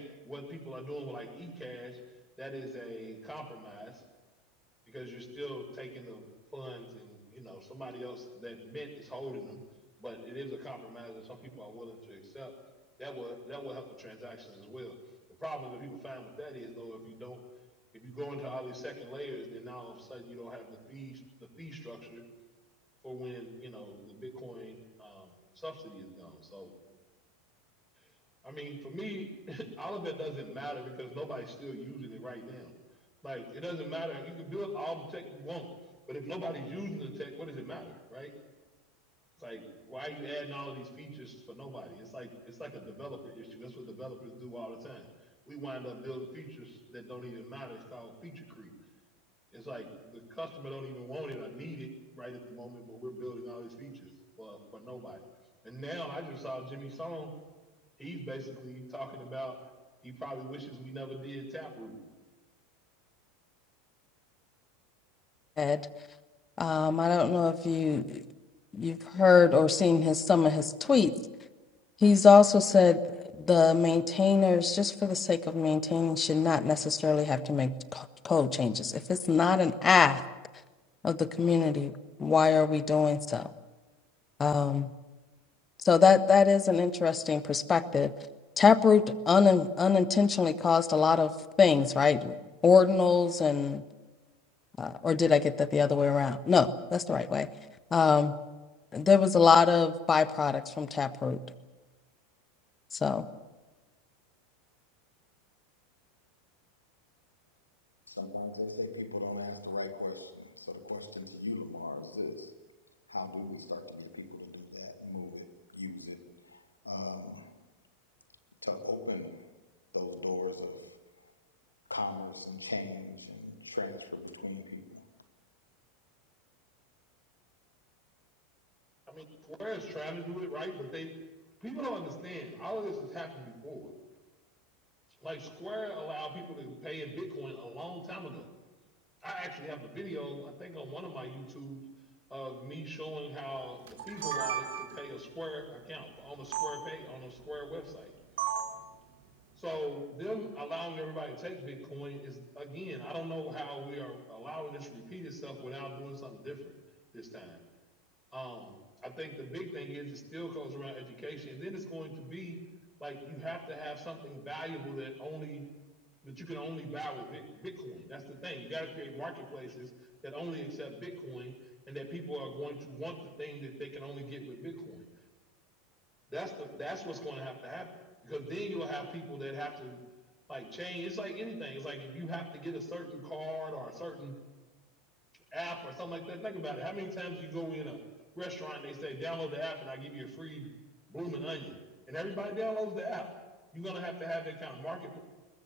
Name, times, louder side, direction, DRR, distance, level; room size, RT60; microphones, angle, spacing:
voice 1, 0.0-2.0 2.4-4.0 4.9-6.3 6.5-9.6 10.0-12.6 13.0-14.9 15.4-17.4 17.9-22.2 23.0-26.7 28.4-32.7 33.2-35.7 36.1-38.3 39.4-45.1 45.5-48.7 49.5-54.1 54.4-55.2 55.6-57.3 58.0-59.6 60.0-62.0 129.1-131.1 131.6-133.9 135.2-138.5 139.2-141.8 142.3-148.1 149.6-156.7 157.1-157.6 158.3-162.6 163.0-165.7 166.2-169.9 170.2-171.6 171.9-175.1 176.3-177.9 178.2-180.0 180.5-184.4 185.3-188.0 188.3-190.7 191.1-191.8 192.1-193.3 193.7-195.2, equal, ahead, 2 dB, 7.7 m, -42 dB
voice 2, 66.6-68.2 68.7-71.1 72.0-73.0 73.4-80.2 81.0-81.9 82.2-83.5 84.4-84.9 85.8-88.1 88.6-91.3 91.6-92.3 92.6-93.8 94.8-97.5 97.9-98.3 98.9-101.4 103.0-103.2, left 5 dB, 20° left, 13 dB, 1.4 m, -24 dB
voice 3, 108.1-112.5 113.1-115.5 115.7-117.6 118.6-119.5 119.9-121.0 121.9-125.1, left 3 dB, 90° left, 12 dB, 1.4 m, -38 dB
sound 1, 143.9-145.1 146.5-146.7 148.4-148.8, right 9 dB, 65° right, 4.0 m, -34 dB
22.0 x 21.5 x 7.9 m, 1.2 s
figure-of-eight pair, 85°, 0 cm